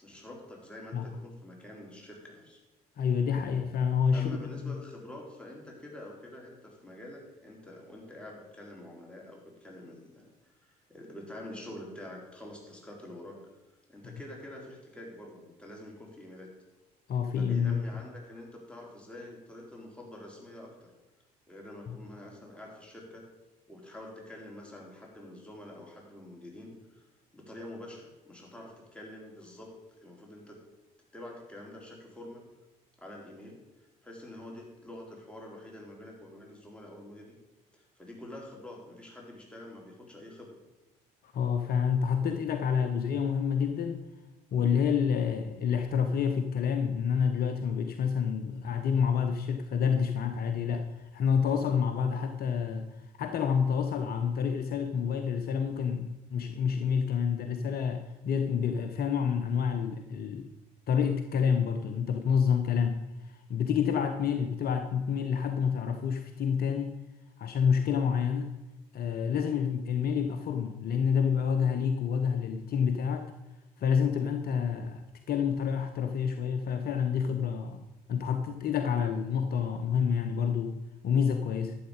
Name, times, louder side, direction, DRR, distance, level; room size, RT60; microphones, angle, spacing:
voice 1, 0.0-2.6 4.1-10.2 10.6-13.4 13.9-16.5 17.3-20.9 21.5-23.2 23.7-27.0 27.3-29.7 30.0-30.6 31.1-32.5 33.0-33.6 34.0-37.3 37.7-40.6, left 1 dB, 5° left, -2 dB, 4.4 m, -46 dB
voice 2, 3.0-4.8 17.1-18.0 21.9-22.0 41.3-44.0 44.5-60.5 60.9-67.0 67.4-68.5 68.9-73.3 73.8-77.8 78.1-80.8 81.0-81.8, left 7 dB, 50° left, 7 dB, 0.9 m, -28 dB
11.5 x 8.1 x 5.2 m, 1.1 s
figure-of-eight pair, 50°, 20 cm